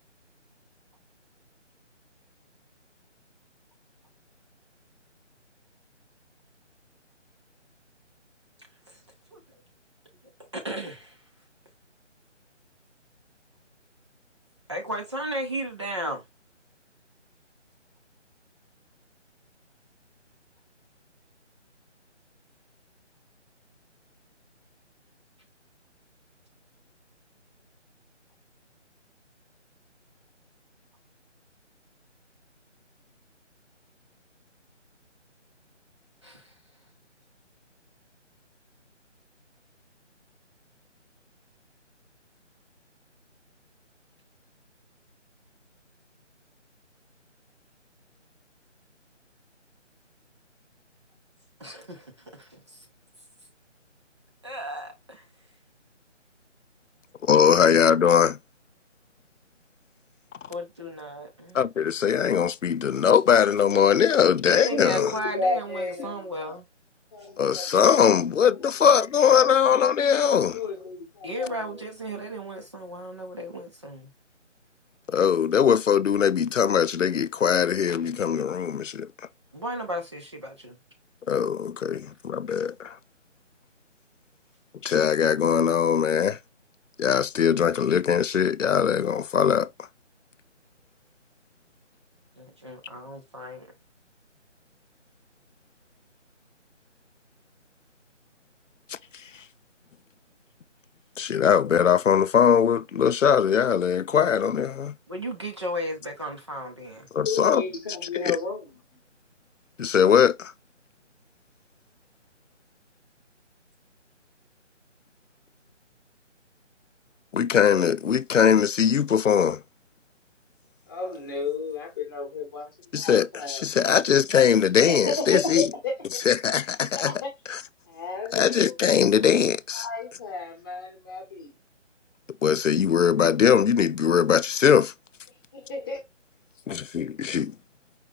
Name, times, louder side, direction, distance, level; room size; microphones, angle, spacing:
voice 1, 10.5-11.2 14.7-16.2 36.2-36.5 51.6-52.8 54.4-55.2 60.5-61.6 64.4-66.7 71.2-74.1 79.5-80.8 92.4-93.7 105.1-107.1, equal, 25° right, 0.7 m, -35 dB
voice 2, 57.2-58.4 61.5-65.1 67.4-70.6 75.1-79.1 81.3-83.0 84.8-86.4 87.0-89.7 101.2-104.9 107.1-107.6 108.2-108.3 109.8-110.5 117.3-119.6 122.9-125.7 126.3-127.1 127.5-127.6 128.3-129.9 132.4-134.9 136.7-137.5, left 8 dB, 90° left, 0.5 m, -21 dB
voice 3, 64.6-66.5 67.1-68.7 70.5-71.8 107.2-108.7 120.9-122.7 123.0-123.7 124.8-126.2 126.9-127.3 127.9-129.2 129.7-131.5 135.5-136.0, left 4 dB, 20° left, 1.1 m, -32 dB
5.0 x 3.0 x 3.3 m
figure-of-eight pair, 155°, 37 cm